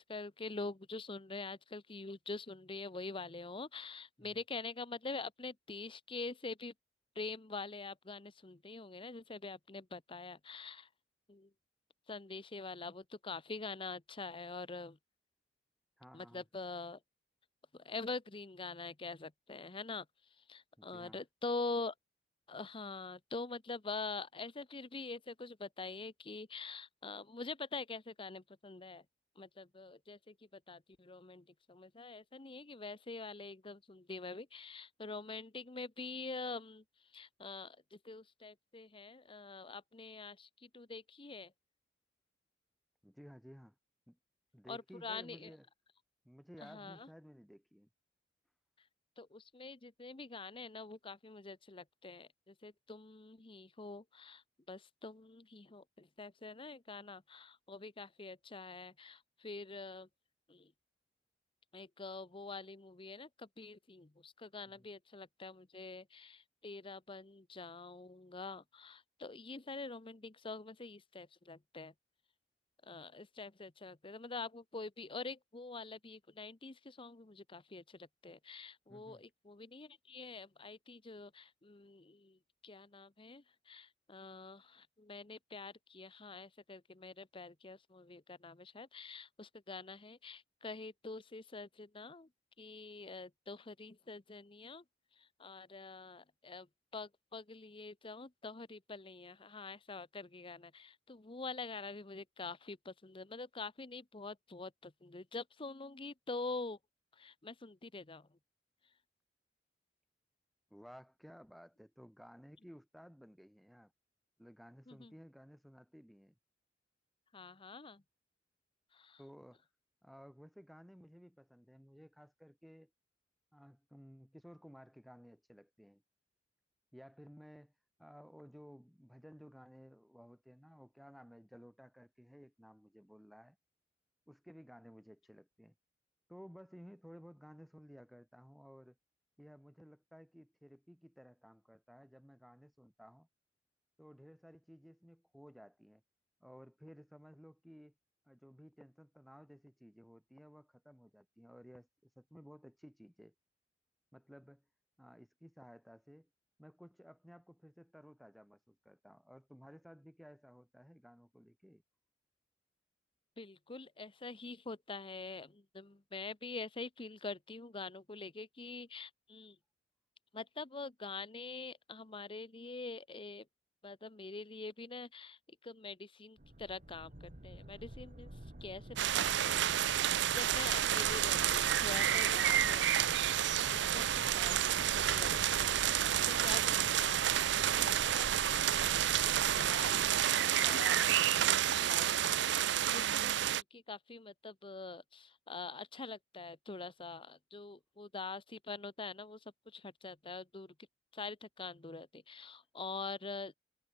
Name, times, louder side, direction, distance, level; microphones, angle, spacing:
voice 1, 0.0-6.7 7.2-10.9 11.3-11.5 12.1-15.0 16.1-17.0 17.7-20.1 20.4-21.9 22.5-29.0 29.4-36.8 37.1-41.5 44.7-45.5 46.6-47.1 49.2-60.1 60.5-60.7 61.7-71.9 72.8-92.3 92.6-94.8 95.2-96.7 96.9-106.8 107.1-108.3 114.9-115.1 117.3-118.0 118.9-119.2 163.4-169.6 170.3-173.5 173.8-178.3 178.6-186.0 186.2-191.0 191.4-200.7 201.1-203.5, left 3 dB, 30° left, 0.8 m, -46 dB
voice 2, 16.0-16.4 20.8-21.2 43.0-43.7 44.1-44.2 44.5-45.6 46.2-47.9 64.7-64.9 78.9-79.2 110.7-113.9 114.4-116.3 119.2-119.6 120.0-122.9 123.5-126.0 126.9-127.7 128.0-133.6 134.3-135.7 136.3-139.0 139.4-143.3 144.0-146.0 146.4-147.9 148.3-153.3 154.1-154.6 155.0-156.3 156.6-161.8, equal, ahead, 1.7 m, -57 dB
basement low sustained, 176.4-190.3, right 1 dB, 40° right, 2.2 m, -48 dB
sound 1, 179.0-193.6, right 10 dB, 65° right, 0.5 m, -30 dB
head